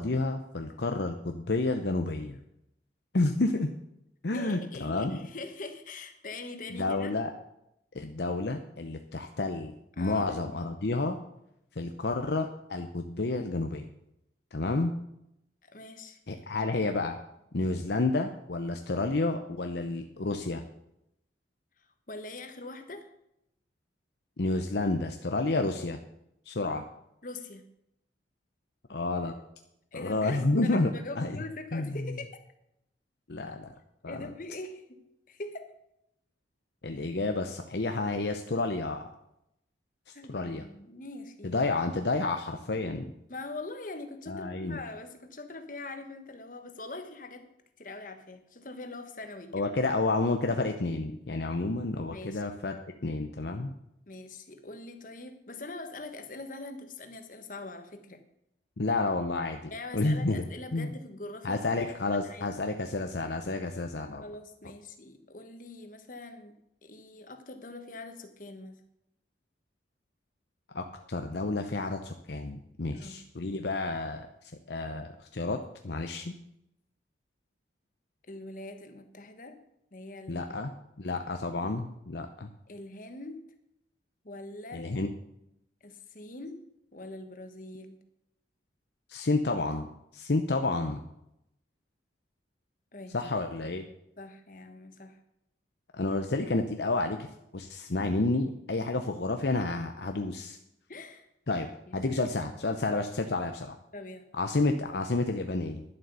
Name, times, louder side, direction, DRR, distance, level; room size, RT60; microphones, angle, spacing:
voice 1, 0.0-2.4 3.1-3.7 4.2-5.2 6.7-7.3 7.9-11.2 11.8-13.9 14.5-14.9 16.3-17.2 17.5-20.6 24.4-26.0 26.5-26.9 28.9-29.3 29.9-31.3 31.7-32.0 33.3-33.7 34.0-34.2 36.8-39.0 40.3-40.7 41.4-43.1 44.3-44.8 49.5-52.8 53.0-53.7 58.8-59.6 59.9-60.4 60.7-60.9 61.4-64.2 70.7-74.3 74.7-75.6 75.8-76.3 80.3-80.7 81.0-82.5 84.7-85.1 89.1-89.9 90.1-91.0 93.1-93.9 95.9-97.3 97.5-100.6 101.5-101.7 101.9-103.7 104.3-105.8, left 2 dB, 65° left, 5 dB, 0.8 m, -30 dB
voice 2, 4.3-7.1 10.0-10.3 15.6-16.2 22.1-23.1 27.2-27.6 29.9-32.4 34.1-35.0 35.3-35.8 40.1-41.6 43.3-47.5 47.8-49.7 52.1-52.4 54.1-58.2 59.7-61.8 62.2-62.5 64.2-66.5 66.8-68.8 72.9-73.2 78.3-79.6 79.9-80.4 81.1-81.2 81.6-81.9 82.7-83.4 84.2-85.0 85.8-86.6 86.9-88.0 92.9-93.2 94.2-95.2 100.9-101.3 101.9-102.0 103.9-104.3, left 2 dB, 45° left, 7 dB, 1.3 m, -43 dB
11.5 x 7.7 x 6.8 m, 0.81 s
head